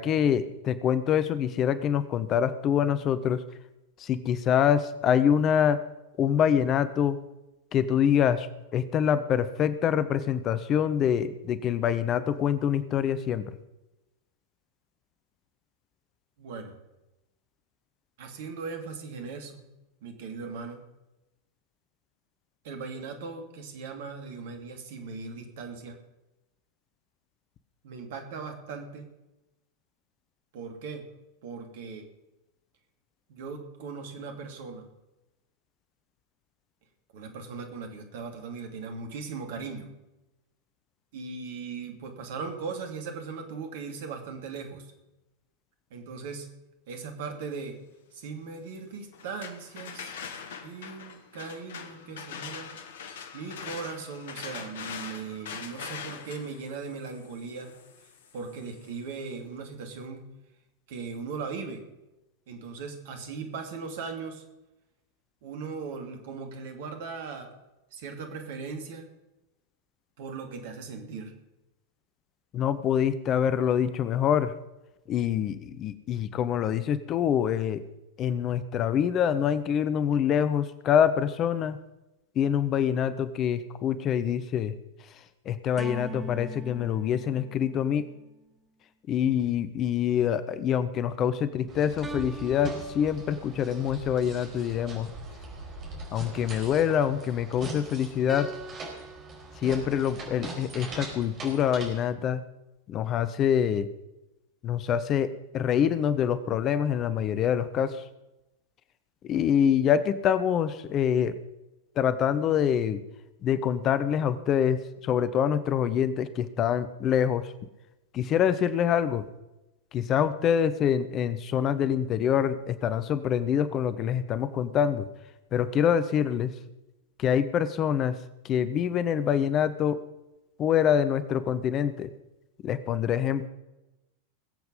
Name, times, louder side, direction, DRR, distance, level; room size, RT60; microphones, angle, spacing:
voice 1, 0.0-3.4 4.0-5.8 6.2-7.2 7.7-13.5 72.5-74.5 75.1-77.8 78.2-81.8 82.4-84.7 85.5-88.1 89.1-95.1 96.1-98.5 99.6-102.4 102.9-103.9 104.6-108.0 109.2-111.3 112.0-113.0 113.4-117.5 118.1-119.2 119.9-125.1 125.5-126.5 127.2-128.1 128.4-130.0 130.6-132.1 132.6-133.5, left 8 dB, 30° left, 14 dB, 0.7 m, -25 dB
voice 2, 16.4-16.7 18.2-19.6 20.0-20.8 22.6-26.0 27.8-29.1 30.5-31.1 31.4-32.1 33.3-34.9 37.1-39.9 41.1-44.9 45.9-46.5 46.9-47.8 48.1-50.2 50.6-52.7 53.3-57.7 58.3-60.2 60.9-61.8 62.5-64.4 65.4-67.5 67.9-69.1 70.2-71.3, right 5 dB, 50° right, 5 dB, 2.6 m, -38 dB
sound 1, 49.1-59.0, left 6 dB, 60° left, 1.3 m, -42 dB
sound 2, 85.8-88.3 92.0-93.8 98.3-99.7, right 3 dB, 10° right, 1.0 m, -43 dB
sound 3, 91.7-102.0, right 3 dB, 30° right, 4.6 m, -42 dB
21.0 x 8.1 x 5.4 m, 0.98 s
figure-of-eight pair, 90°, 0 cm